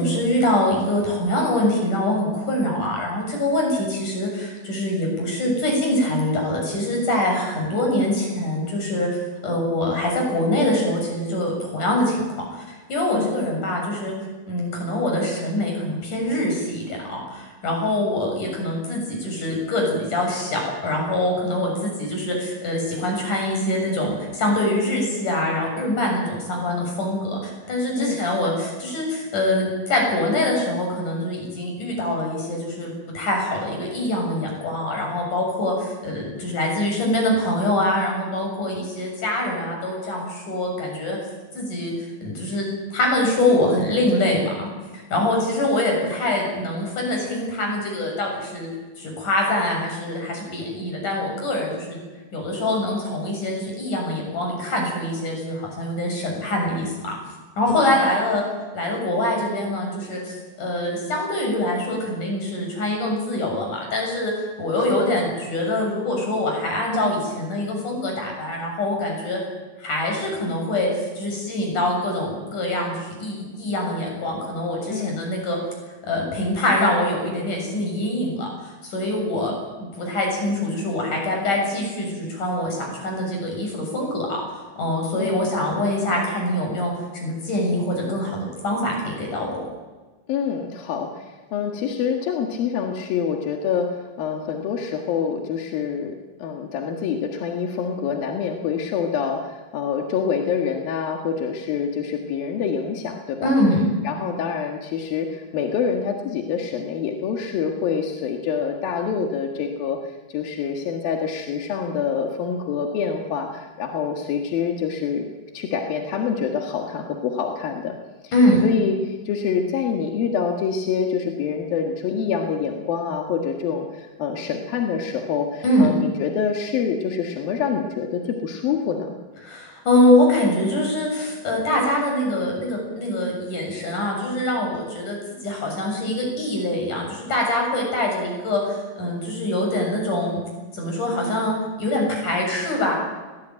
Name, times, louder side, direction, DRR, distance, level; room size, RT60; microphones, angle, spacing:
voice 1, 0.0-14.1 14.5-41.2 41.5-44.7 45.1-48.7 49.0-52.0 52.3-57.1 57.6-58.4 58.7-69.4 69.8-75.6 76.0-79.5 79.8-84.4 84.8-89.6 103.4-103.9 118.3-118.6 125.6-125.9 129.4-140.4 140.7-142.9, left 1 dB, 60° left, 1 dB, 8.5 m, -24 dB
voice 2, 74.9-75.2 85.2-85.5 90.3-91.2 91.5-93.9 94.2-96.1 96.4-103.5 104.1-110.0 110.3-115.2 115.5-118.0 118.6-129.1, left 6 dB, 85° left, 3 dB, 3.6 m, -26 dB
24.0 x 18.5 x 9.2 m, 1.2 s
omnidirectional pair, 4.1 m